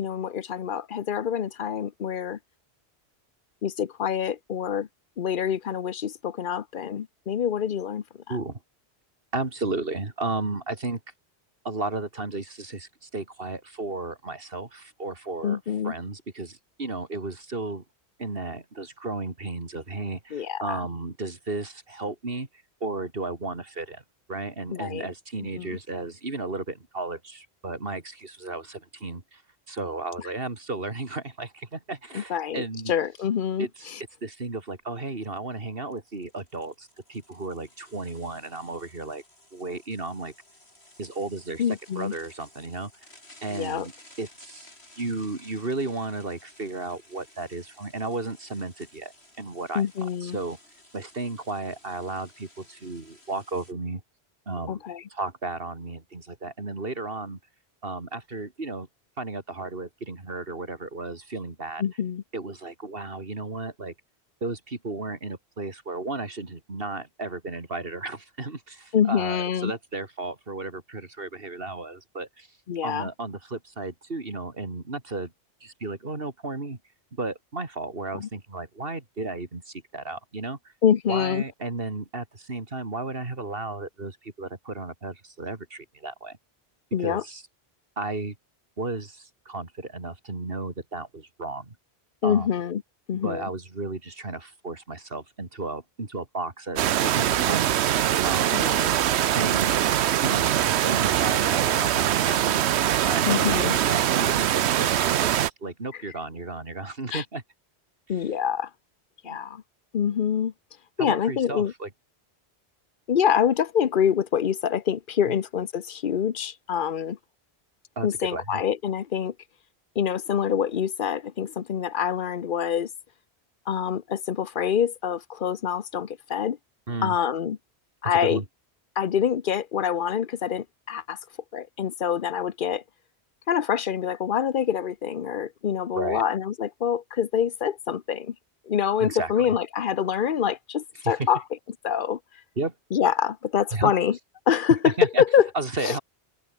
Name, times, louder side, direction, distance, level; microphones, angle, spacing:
voice 1, 0.0-2.4 3.6-4.9 5.2-8.0 15.4-15.9 20.3-20.8 24.7-25.1 25.6-25.8 32.1-33.7 41.6-42.1 43.5-43.9 49.7-50.4 54.7-55.0 61.8-62.2 68.9-69.7 72.7-73.1 78.1-78.3 80.8-81.4 86.9-87.2 92.2-92.8 93.1-93.5 98.5-98.9 103.3-103.7 107.1-107.2 108.1-108.7 109.2-109.6 109.9-110.5 111.0-111.7 113.1-117.2 118.0-119.3 120.0-122.9 123.7-126.6 127.0-127.6 128.0-128.4 129.0-131.2 131.5-132.8 133.5-138.3 138.7-141.4 141.8-142.2 142.9-144.2 144.5-145.5 145.8-146.0, left 8 dB, 55° left, 0.9 m, -25 dB
voice 2, 8.3-8.6 9.3-11.0 11.6-15.6 15.8-17.8 18.2-22.5 22.8-24.0 24.3-29.4 29.7-32.9 33.6-33.9 34.2-39.2 39.5-40.3 41.0-42.9 43.4-43.9 44.2-44.7 45.0-50.6 50.9-54.0 54.5-54.8 55.1-57.4 57.8-58.9 59.2-61.8 62.3-63.9 64.4-72.5 72.8-75.3 75.6-76.8 77.1-80.6 81.1-86.4 87.0-87.4 88.0-88.3 88.8-91.7 92.2-92.5 93.2-97.8 98.2-98.5 99.3-99.8 100.2-102.6 103.0-107.4 109.2-109.4 111.0-111.9 115.3-115.4 118.0-118.6 126.9-127.1 128.0-128.4 135.9-136.2 139.0-139.5 141.0-141.3 142.6-142.7 143.7-143.9 145.0-145.2 145.5-146.0, right 3 dB, 60° right, 3.2 m, -33 dB
sound 1, 34.8-34.9 35.2-35.4 35.9-53.7, left 1 dB, 75° left, 8.5 m, -55 dB
sound 2, 96.8-105.5, right 11 dB, 85° right, 0.9 m, -23 dB
omnidirectional pair, 1.1 m